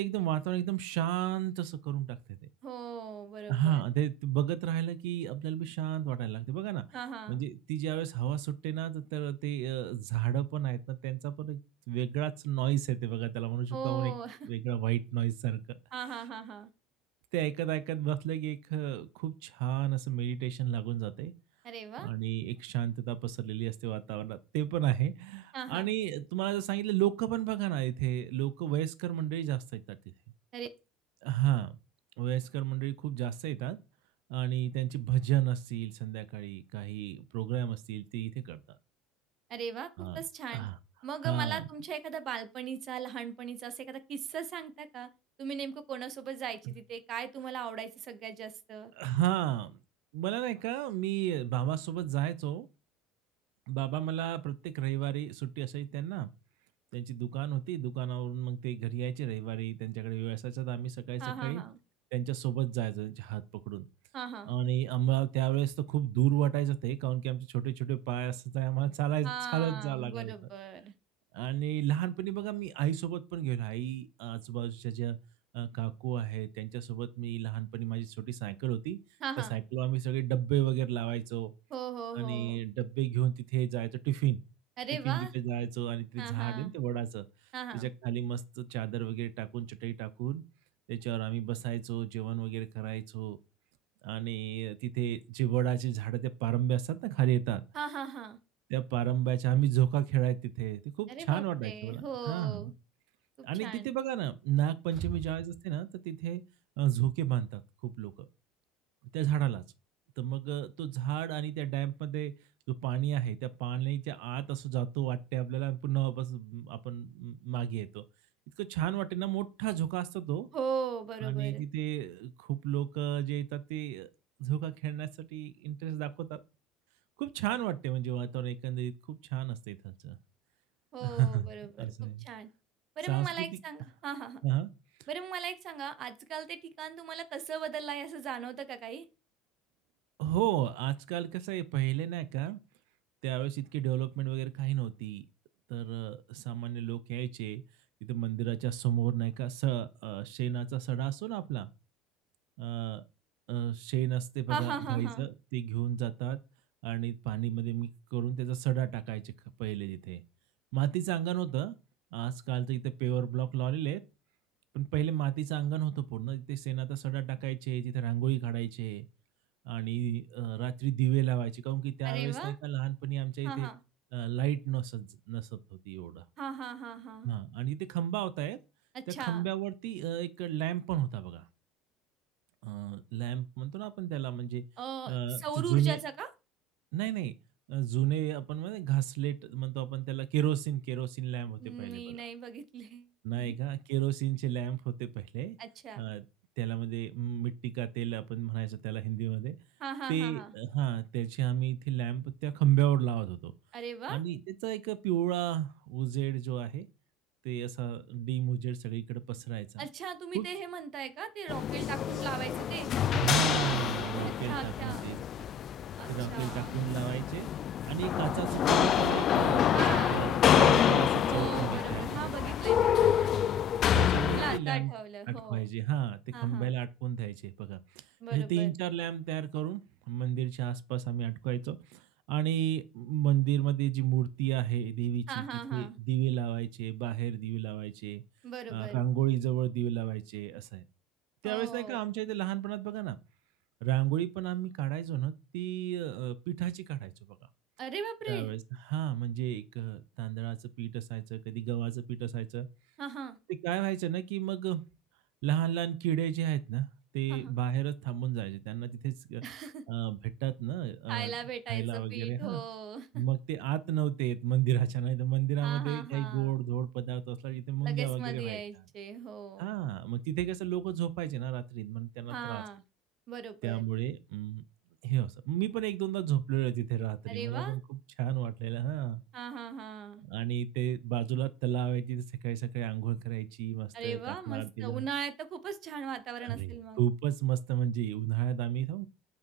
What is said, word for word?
एकदम वातावरण एकदम शांत असं करून टाकते ते. हो, बरोबर. हां, ते बघत राहिलं की आपल्याला बी शांत वाटायला लागते. बघा ना, हां, हां. म्हणजे ती ज्यावेळेस हवा सुटते ना, तर तर ते अ, झाडं पण आहेत ना, त्यांचा पण एक वेगळाच नॉईज येते बघा. त्याला म्हणू शकतो आपण एक हो. वेगळा व्हाईट नॉईज सारखं. हां, हां, हां, हां. ते ऐकत-ऐकत बसलं की एक अ, खूप छान असं मेडिटेशन लागून जाते अरे वाह! आणि एक शांतता पसरलेली असते वातावरणात. ते पण आहे हां, हां. आणि तुम्हाला जर सांगितलं लोकं पण बघा ना, इथे लोकं वयस्कर मंडळी जास्त येतात तिथे. अरे हां, वयस्कर मंडळी खूप जास्त येतात आणि त्यांची भजन असतील, संध्याकाळी काही प्रोग्राम असतील, ते इथे करतात. अरे वाह! हां, खूपच छान. हां, मग अ, मला हां. तुमच्या एखादा बालपणीचा, लहानपणीचा असा एखादा किस्सा सांगता का? तुम्ही नेमकं कोणासोबत जायचे तिथे? काय तुम्हाला आवडायचं सगळ्यात जास्त? हां, मला नाही का मी बाबासोबत जायचो. बाबा मला प्रत्येक रविवारी सुट्टी असायची त्यांना. त्यांची दुकान होती. दुकानावरून मग ते घरी यायचे रविवारी. त्यांच्याकडे वेळ असायचा, तर आम्ही हां, हां, सकाळी-सकाळी हां. त्यांच्यासोबत जायचो, त्यांचे हात पकडून. हां, हां. आणि आम्हाला त्यावेळेस तर खूप दूर वाटायचं ते, कारण की आमचे छोटे-छोटे पाय असायचे, आम्हाला चालाय चालत जावं हां, लागायचं. बरोबर. आणि लहानपणी बघा मी आईसोबत पण गेलो. आई आजूबाजूच्या ज्या अ, काकू आहेत त्यांच्यासोबत मी लहानपणी माझी छोटी सायकल होती. हां, त्या हां. सायकलवर आम्ही सगळे डब्बे वगैरे लावायचो हो, हो, हो. आणि डब्बे घेऊन तिथे जायचो टिफिन. अरे टिफिन वाह! तिथे जायचो आणि ते हां, झाड आहे ना हां. ते वडाचं. हां, हां. त्याच्या खाली मस्त चादर वगैरे टाकून, चटई टाकून त्याच्यावर आम्ही बसायचो, जेवण वगैरे करायचो आणि तिथे जे वडाची झाडं, त्या पारंब्या असतात ना खाली येतात. हां, हां, हां. त्या पारंब्याच्या आम्ही झोका खेळायचो तिथे. ते खूप अरे छान बापरे! वाटायचं मला. हो. हां. खूप आणि तिथे छान. बघा ना, नागपंचमी ज्यावेळेस असते ना, तर तिथे अ, झोके बांधतात खूप लोकं, त्या झाडालाच. तर मग अ, तो झाड आणि त्या डॅममध्ये जो पाणी आहे, त्या पाण्याच्या आत असं जातो वाटते आपल्याला आणि पुन्हा वापस अं, आपण म मागे येतो. इतकं छान वाटते ना, मोठा झोका असतो तो हो, आणि बरोबर. तिथे खूप लोकं जे येतात ते झोका खेळण्यासाठी इंटरेस्ट दाखवतात. खूप छान वाटते म्हणजे वातावरण एकंदरीत खूप छान असतं इथालचं. हो, बरोबर. असं खूप आहे. छान. बरं मग मला एक सांस्कृतिक सांगा हां, हां, हां. हां. बरं मग मला एक सांगा, आजकाल ते ठिकाण तुम्हाला कसं बदललं आहे असं जाणवतं का काही? हो, आजकाल कसं आहे, पहिले नाही का, त्यावेळेस इतकी डेव्हलपमेंट वगैरे काही नव्हती. तर अ, सामान्य लोक यायचे, तिथे मंदिराच्या समोर नाही का, स अ, शेणाचा सडा असतो ना आपला, अ, अ, शेण असते हां, बघा हां, हां, हां. गाईचं, ते घेऊन जातात आणि पाणीमध्ये मिक्स करून त्याचा सडा टाकायचे ख पहिले तिथे. मातीचं अंगण होतं. आजकाल तर इथे पेवर ब्लॉक लावलेले आहेत. पण पहिले मातीचं अंगण होतं पूर्ण. तिथे शेणाचा सडा टाकायचे, तिथे रांगोळी काढायचे आणि अ, रात्री दिवे लावायचे. काऊन की अरे त्यावेळेस वाह! नाही का लहानपणी आमच्या हां, इथे हां. अ, लाईट नसत नसत होती एवढं. हां, हां, हां, हां. हां. आणि इथे खंबा होता एक. त्या अच्छा. खंब्यावरती अ, एक लॅम्प पण होता बघा. अ, लॅम्प म्हणतो ना आपण त्याला म्हणजे अ, अ, ते सौर जुने ऊर्जाचा का? नाही, नाही. अ, जुने आपण म्हणजे घासलेट म्हणतो आपण त्याला केरोसिन, केरोसिन लॅम्प होते पहिले मी बघा. नाही बघितले. नाही का? केरोसिनचे लॅम्प होते पहिले. अच्छा. अ, त्याला म्हणजे मिट्टी का तेल आपण म्हणायचो त्याला हिंदीमध्ये. हां, हां, ते हां, हां. हां, त्याचे आम्ही इथे लॅम्प त्या खांबावर लावत होतो अरे वाह! आणि त्याचा एक पिवळा उजेड जो आहे, ते असा डिम उजेड सगळीकडे पसरायचा. अच्छा, तुम्ही खूप ते हे म्हणताय का? ते रॉकेल टाकून लावायचं ते? हां, रॉकेल अच्छा, अच्छा. टाकून ते अच्छा. रॉकेल टाकून लावायचे आणि काचाचं कुलूप असतं बघा त्याला असं हो, चौकोन बरोबर. हां, असायचं. बघितलंय मी. त्याच्यामध्ये मला ते आता लॅम्प आठवलं. हो. अटकवायचे हां, ते हां, हां. खंब्याला अटकवून द्यायचे बघा. हे बरोबर. तीन चार लॅम्प तयार करून मंदिरच्या आसपास आम्ही अटकवायचो आणि मंदिरमध्ये जी मूर्ती आहे देवीची हां, हां, तिथे हां. दिवे लावायचे, बाहेर दिवे लावायचे, अ, बरोबर. रांगोळीजवळ दिवे लावायचे असं आहे. त्यावेळेस नाही का हो. आमच्या इथे लहानपणात बघा ना, रांगोळी पण आम्ही काढायचो ना, ती अ, पिठाची काढायचो बघा. अरे बापरे! त्यावेळेस हां, म्हणजे एक अ, तांदळाचं पीठ असायचं, कधी गव्हाचं पीठ असायचं. हां, हां. ते काय व्हायचं ना, की मग अ, लहान-लहान किडे जे आहेत ना, हां, ते हां. बाहेरच थांबून जायचे. त्यांना तिथेच अ, भेटतात ना अ, खायला खायला भेटायचं वगैरे पीठ. हां. हो. मग ते आत नव्हते येत मंदिराच्या, नाहीतर हां, मंदिरामध्ये हां, काही हां. गोड-धोड पदार्थ असला, तिथे मुंग्या लगेच वगैरे मध्ये व्हायच्या. यायचे. हो. हां, मग तिथे कसं लोकं झोपायचे ना रात्री, मग त्यांना त्रास. हां. बरोबर. त्यामुळे अं, हे असं. मी पण एक दोनदा झोपलेलो आहे तिथे रात्री. अरे मला वाह! पण खूप छान वाटलेलं हां. हां, हां, हां. आणि ते बाजूला तलाव आहे, तिथे सकाळी-सकाळी अंघोळ करायची मस्त अरे वाह! काकड मस्त. आरतीला. उन्हाळ्यात तर खूपच छान वातावरण अरे, असेल मग. खूपच मस्त म्हणजे उन्हाळ्यात आम्ही हो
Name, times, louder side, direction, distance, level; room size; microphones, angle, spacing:
voice 1, 0.0-2.2 3.5-6.9 7.3-11.6 11.9-14.1 14.5-15.8 17.3-21.3 22.0-30.0 31.2-31.7 32.2-33.8 34.3-38.6 40.0-40.2 40.5-40.8 41.2-41.7 49.0-49.8 50.1-52.7 53.7-56.3 56.9-61.6 62.1-63.9 64.5-70.3 71.3-75.2 75.5-79.0 79.5-81.5 82.1-84.4 85.0-87.3 87.7-90.4 90.9-93.4 94.0-97.6 98.7-102.7 103.4-106.4 106.8-108.1 109.1-109.6 110.2-112.3 112.7-118.0 118.6-120.5 121.2-124.1 124.4-126.4 127.2-130.2 131.0-131.5 131.8-132.3 133.1-133.6 134.4-134.7 140.2-142.6 143.2-145.3 145.7-147.6 148.0-151.7 152.6-153.0 153.5-156.4 156.8-159.3 159.6-160.2 160.7-161.8 162.1-164.0 164.7-169.1 169.6-173.7 174.1-176.2 177.2-178.6 179.1-181.4 182.6-184.6 185.1-186.0 186.9-187.3 187.7-192.2 193.2-195.6 196.0-196.2 196.6-199.6 200.1-203.5 204.1-206.9 207.4-209.9 210.3-210.5 213.1-215.2 216.1-217.5 217.8-222.5 223.9-224.9 225.3-228.0 228.3-229.8 230.1-235.4 235.7-238.2 238.7-240.8 241.4-243.2 243.8-247.1 248.3-252.7 253.5-254.8 255.4-256.9 257.1-259.4 259.9-261.4 261.7-262.6 263.1-268.6 269.6-272.6 273.6-274.6 275.0-279.2 280.2-285.1 286.4-289.1, right 13 dB, 90° right, 0.6 m, -32 dB
voice 2, 2.6-3.8 6.9-7.4 13.7-14.5 15.9-16.7 21.6-22.1 25.5-25.9 30.5-30.7 39.5-40.7 41.0-45.1 45.4-48.9 61.2-61.8 64.1-64.5 69.2-70.9 79.2-79.6 81.7-82.6 84.8-85.3 86.2-86.7 87.5-87.9 97.7-98.4 101.1-102.7 103.4-103.9 105.0-105.1 120.5-121.6 130.9-132.5 133.0-134.4 135.1-139.1 154.5-155.3 172.0-172.6 173.4-173.8 176.4-177.3 178.9-179.5 184.8-186.3 191.6-193.1 193.4-193.6 195.6-196.0 199.8-200.5 203.7-204.2 209.8-212.9 214.2-215.5 216.0-216.8 219.7-221.0 221.3-223.8 224.4-225.7 226.3-226.7 228.2-228.7 235.3-236.0 238.4-239.0 241.4-242.0 247.8-248.5 253.0-253.4 257.3-257.5 259.4-259.8 261.1-263.2 265.6-266.5 267.8-269.7 272.3-272.8 273.3-273.8 277.3-277.8 279.3-280.2 283.9-287.0, right 8 dB, 35° right, 0.8 m, -39 dB
sound 1, 211.5-224.6, left 9 dB, 30° left, 0.4 m, -28 dB
8.4 x 5.2 x 4.6 m
cardioid pair, 175°, 0 cm